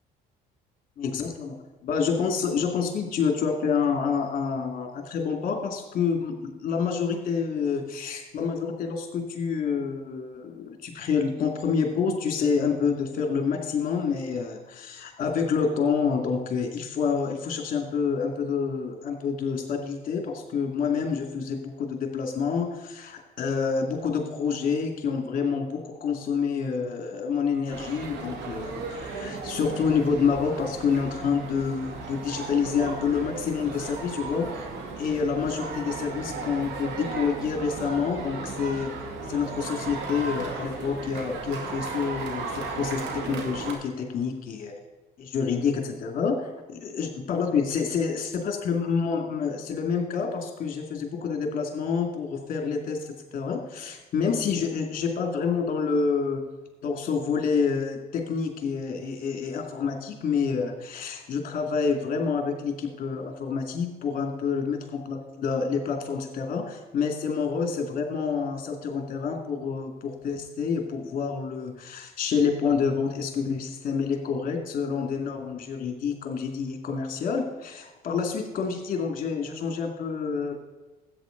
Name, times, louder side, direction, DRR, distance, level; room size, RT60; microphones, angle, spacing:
voice 1, 1.0-1.6 1.8-34.6 35.0-38.9 39.3-44.7 45.2-56.4 56.8-80.5, left 5 dB, 55° left, 3 dB, 2.3 m, -28 dB
sound 1, 27.7-43.7, right 4 dB, 80° right, 2.2 m, -36 dB
13.0 x 8.5 x 3.9 m, 1.2 s
cardioid pair, 110°, 17 cm